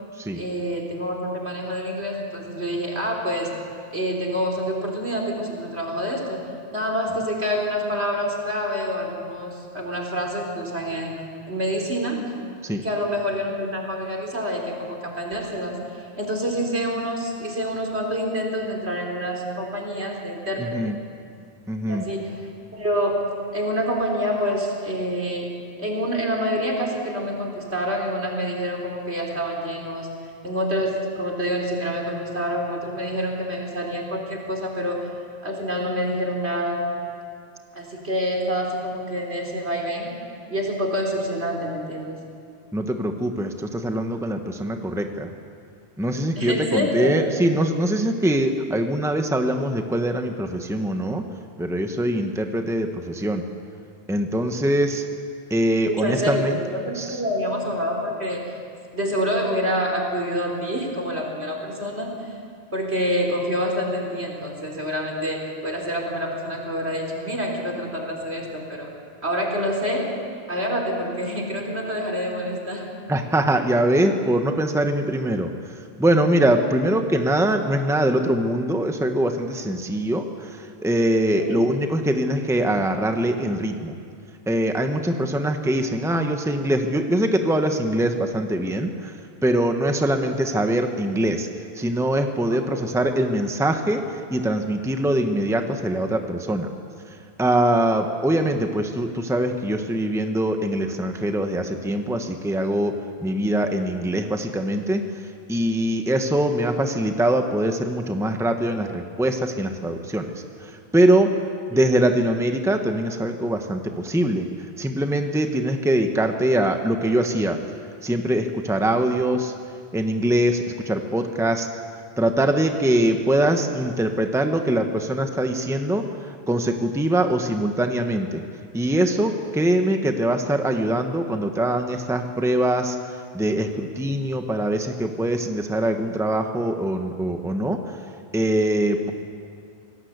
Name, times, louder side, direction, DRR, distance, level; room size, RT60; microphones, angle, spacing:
voice 1, 0.3-3.5 3.9-6.4 6.7-11.2 11.5-12.2 12.8-20.9 21.8-22.5 22.7-23.2 23.5-25.5 25.8-30.1 30.4-35.0 35.4-36.9 37.8-40.1 40.5-42.2 46.4-47.2 55.8-56.4 56.7-58.4 58.9-62.1 62.7-68.9 69.2-70.1 70.5-72.9 81.4-81.6 92.5-92.8, equal, 80° right, 0 dB, 4.0 m, -27 dB
voice 2, 20.6-20.9 21.7-22.0 42.7-45.3 46.0-51.2 51.6-53.4 54.1-55.0 55.5-56.6 56.9-57.2 73.1-75.5 76.0-83.9 84.5-89.1 89.4-91.5 91.7-96.7 97.4-102.9 103.2-105.0 105.5-111.3 111.7-114.5 114.8-117.6 118.0-119.5 119.9-121.7 122.2-128.4 128.7-138.0 138.3-139.1, right 1 dB, 5° right, 5 dB, 1.2 m, -23 dB
25.5 x 18.5 x 8.2 m, 2.3 s
omnidirectional pair, 1.1 m